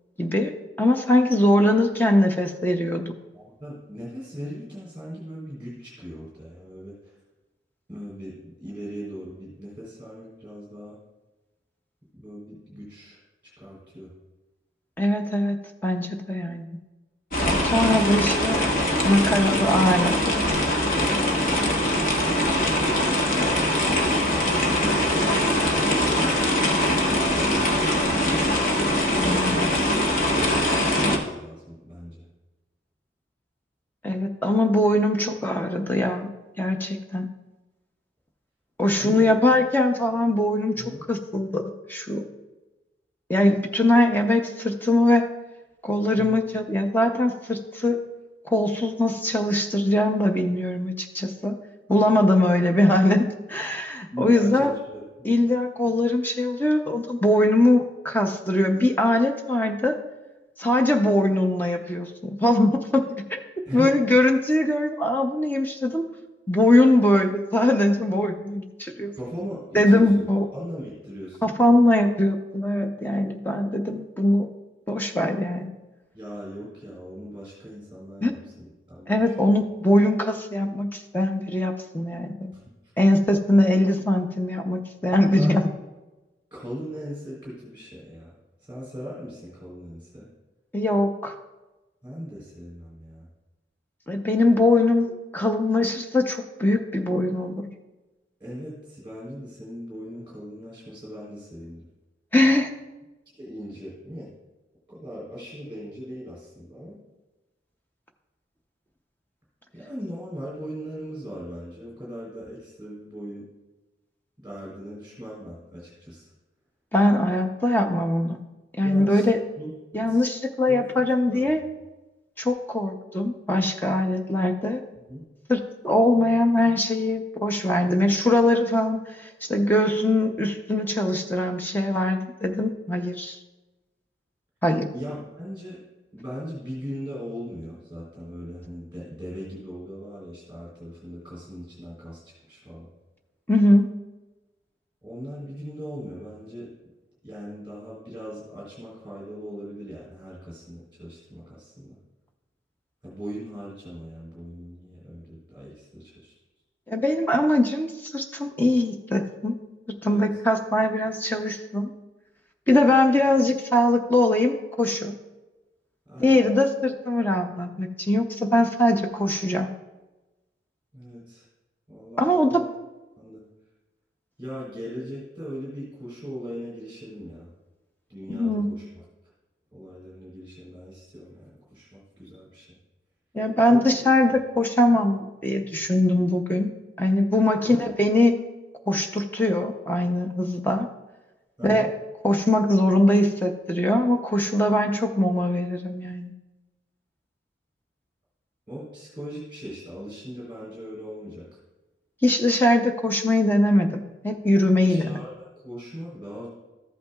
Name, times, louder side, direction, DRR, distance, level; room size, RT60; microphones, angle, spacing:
voice 1, 0.2-3.1 15.0-15.6 15.8-16.7 17.7-18.7 19.0-20.2 29.2-29.7 34.0-36.3 36.6-37.3 38.8-40.7 41.1-41.6 41.9-42.2 43.3-45.3 45.8-48.0 48.5-51.6 51.9-54.7 55.2-60.0 60.6-63.4 63.7-66.1 66.5-69.1 69.7-70.4 71.4-74.5 74.9-75.7 78.2-78.3 79.1-82.5 83.0-85.7 90.7-91.3 94.1-97.5 102.3-102.7 116.9-118.4 118.8-119.4 119.9-121.6 122.4-124.8 125.5-125.6 125.8-129.0 129.4-133.4 134.6-134.9 143.5-143.9 156.9-159.5 160.0-161.9 162.7-165.1 166.2-169.7 172.2-172.6 178.3-178.7 183.3-186.7 187.0-188.4 188.9-190.9 191.6-191.9 192.2-196.3 202.2-205.2, left 1 dB, 10° left, 4 dB, 0.6 m, -21 dB
voice 2, 3.3-7.1 7.9-11.0 12.1-13.2 13.6-14.1 19.2-20.4 20.7-24.2 24.8-27.9 29.2-32.2 39.0-39.3 39.5-39.6 40.8-41.0 46.2-46.4 54.1-55.3 63.6-63.9 69.1-70.3 70.5-71.9 76.1-79.5 82.5-82.9 85.1-85.6 86.5-88.3 88.6-90.3 92.0-93.3 98.4-101.9 103.4-104.3 104.9-107.0 109.7-113.5 114.4-116.3 118.8-119.2 119.5-119.7 120.1-120.3 120.7-120.8 121.3-121.5 125.1-125.2 134.9-135.8 136.1-142.9 145.0-146.7 147.2-152.0 153.0-156.3 160.0-160.3 166.0-166.4 170.9-171.4 171.9-172.7 173.2-173.4 174.4-177.5 178.1-178.9 179.7-182.8 183.6-184.4 187.6-187.8 191.6-191.9 198.7-201.6 204.8-206.5, equal, 10° right, -7 dB, 3.4 m, -39 dB
sound 1, 17.3-31.2, left 1 dB, 50° left, 1.1 m, -22 dB
13.5 x 8.3 x 2.3 m, 1.1 s
head